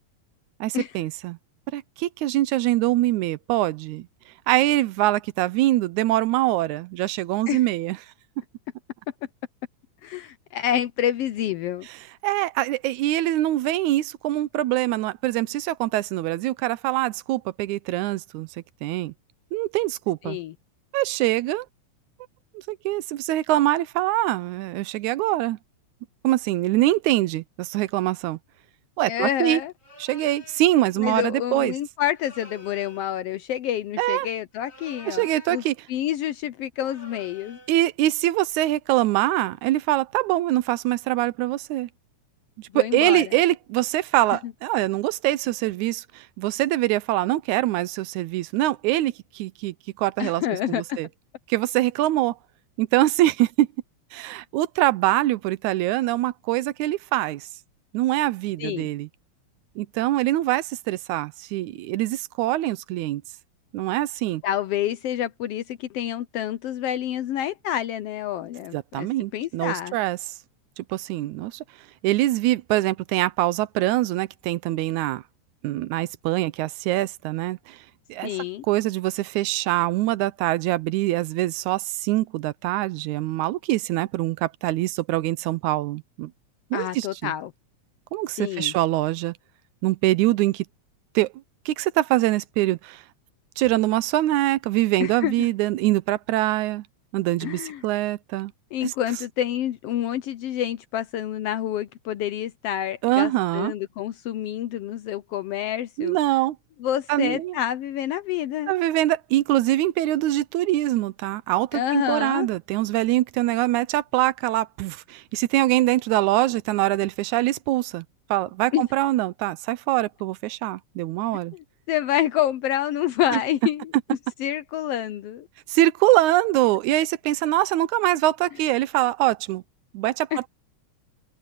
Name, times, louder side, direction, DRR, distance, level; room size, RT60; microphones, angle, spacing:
voice 1, 0.6-1.4 1.7-4.1 4.5-8.0 12.2-18.5 18.8-19.1 19.5-20.4 20.9-21.7 22.7-25.6 26.2-28.4 29.0-29.6 30.0-31.7 34.0-34.3 35.1-35.8 37.7-41.9 42.6-50.4 50.7-51.1 51.5-52.4 52.8-53.7 54.1-57.5 57.9-59.1 59.8-63.2 63.7-64.4 68.7-70.2 70.8-71.6 72.0-75.2 75.6-77.8 78.1-78.3 78.7-86.3 86.7-87.3 88.1-89.3 89.8-90.7 91.2-91.3 91.7-93.0 93.6-96.9 97.1-98.5 98.8-98.9 103.0-103.7 106.0-106.6 107.1-107.6 108.7-118.1 118.3-121.6 123.3-123.4 125.7-129.6 129.9-130.5, right 16 dB, 90° right, 2.1 m, -23 dB
voice 2, 10.0-11.9 20.2-20.5 29.1-29.7 31.0-35.6 35.9-37.6 42.7-43.2 50.2-51.0 58.6-58.9 64.4-70.0 78.2-78.6 86.7-87.5 88.4-88.7 95.0-95.5 97.4-97.8 98.7-106.2 106.8-108.7 111.7-112.5 118.7-118.8 121.5-123.9 124.4-125.5 130.3-130.4, left 11 dB, 75° left, 1.5 m, -28 dB
sound 1, 29.8-30.7 32.1-33.2 34.5-35.8 36.8-37.8, equal, 35° left, 7.4 m, -47 dB
open air
omnidirectional pair, 3.3 m